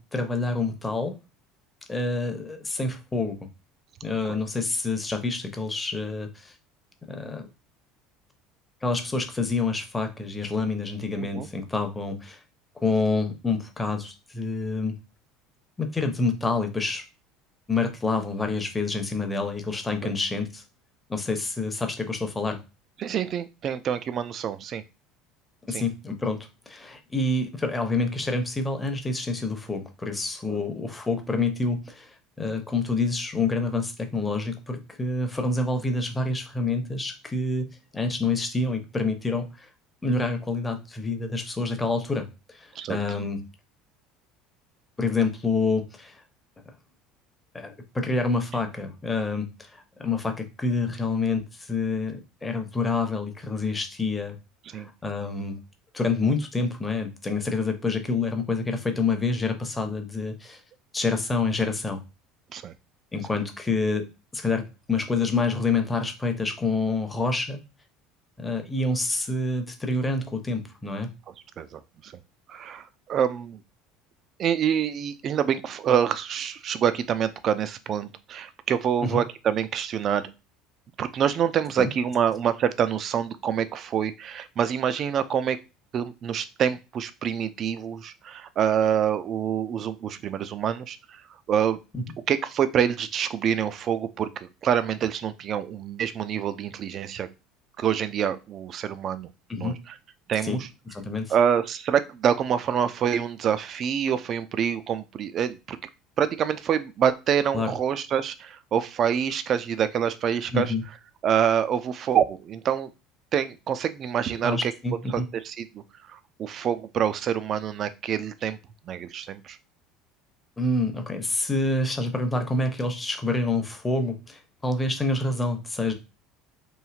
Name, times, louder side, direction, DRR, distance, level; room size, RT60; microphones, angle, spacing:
voice 1, 0.1-1.2 1.9-3.4 4.0-6.5 7.1-7.5 8.8-12.4 12.8-14.9 15.8-17.0 17.7-20.6 21.1-22.6 25.7-26.4 26.7-32.1 32.4-39.7 40.0-42.3 42.5-43.4 45.0-46.1 47.5-54.4 54.7-55.6 55.9-60.6 60.9-62.0 63.1-64.1 64.3-64.6 64.9-67.6 68.4-71.1 79.0-79.2 81.8-81.9 91.9-92.0 99.5-99.8 100.4-100.6 100.9-101.3 107.5-107.7 110.5-110.8 114.4-115.3 120.6-125.9, left 3 dB, 15° left, 6 dB, 0.7 m, -27 dB
voice 2, 23.0-24.8 25.7-25.8 30.5-30.6 42.8-43.0 54.7-54.9 62.5-62.7 71.6-72.1 72.5-73.6 74.4-80.3 81.0-85.6 85.9-91.2 91.5-91.8 92.3-97.3 97.8-100.0 100.3-100.6 101.3-105.8 106.2-110.7 111.2-112.9 113.3-114.7 115.1-115.7 116.1-118.6 118.9-119.6, right 8 dB, 45° right, 12 dB, 0.3 m, -26 dB
3.1 x 2.7 x 2.4 m, 0.29 s
figure-of-eight pair, 65°, 0 cm